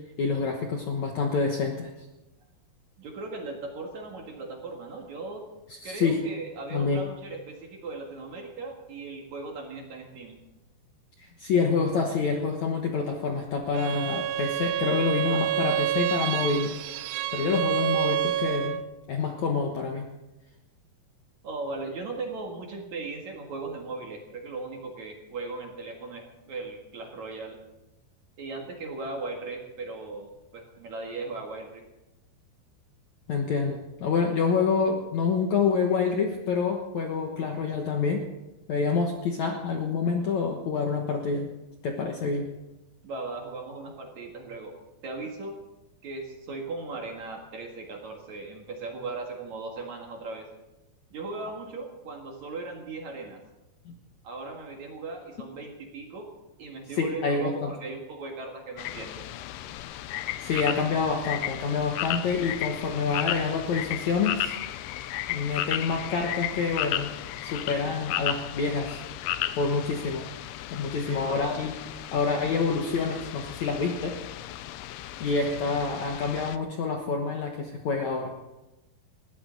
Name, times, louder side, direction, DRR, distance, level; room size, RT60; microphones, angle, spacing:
voice 1, 0.2-1.9 5.7-6.2 6.7-7.0 11.2-16.9 17.3-18.8 19.1-20.0 33.3-38.3 38.7-41.5 41.8-42.5 53.9-54.0 56.9-57.7 60.4-64.6 65.3-67.1 67.4-69.0 69.6-70.3 70.7-71.7 72.1-74.2 75.2-78.3, left 5 dB, 65° left, 2 dB, 1.9 m, -27 dB
voice 2, 3.0-5.4 5.8-10.4 21.4-27.6 28.4-31.8 43.0-44.7 45.0-45.6 46.0-50.5 51.1-53.4 54.2-56.3 56.6-59.2 71.1-71.5, right 3 dB, 55° right, 1 dB, 2.6 m, -38 dB
Bowed string instrument, 13.7-18.9, right 12 dB, 80° right, 2.7 m, -28 dB
sound 1, 58.8-76.6, left 13 dB, 80° left, 2.7 m, -34 dB
20.5 x 16.0 x 4.0 m, 1.0 s
omnidirectional pair, 4.8 m